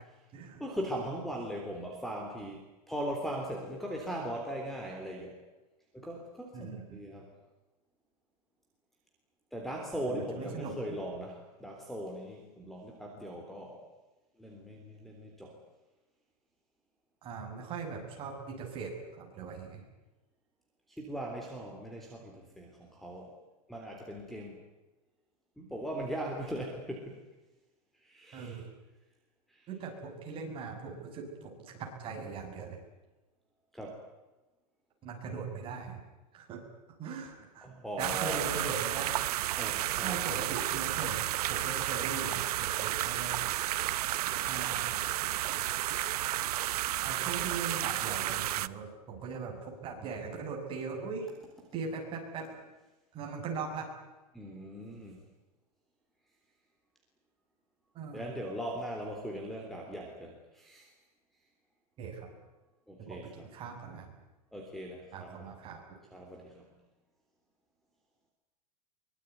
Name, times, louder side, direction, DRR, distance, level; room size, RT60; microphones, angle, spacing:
voice 1, 0.6-5.4 5.9-7.3 9.5-13.8 14.4-15.6 20.9-23.4 23.7-24.6 25.6-27.2 27.9-28.7 29.5-29.7 33.7-34.0 37.6-38.6 39.6-40.5 51.6-51.7 54.3-55.2 58.1-60.9 62.9-63.6 64.5-65.6 66.0-66.7, right 1 dB, ahead, 1 dB, 3.5 m, -39 dB
voice 2, 10.1-10.7 17.2-18.9 19.2-19.8 28.3-28.7 29.7-31.5 32.0-32.8 35.0-36.0 36.3-36.6 37.0-37.7 38.0-39.3 40.0-41.2 41.5-43.4 44.4-45.0 47.0-51.3 51.7-52.5 53.1-53.9 58.0-58.2 62.0-62.3 63.0-63.2 63.5-64.1 65.1-65.8, right 5 dB, 25° right, 1 dB, 7.0 m, -40 dB
sound 1, 38.0-48.7, right 14 dB, 80° right, 1.0 m, -32 dB
24.0 x 23.0 x 9.4 m, 1.1 s
supercardioid pair, 165°, 19 cm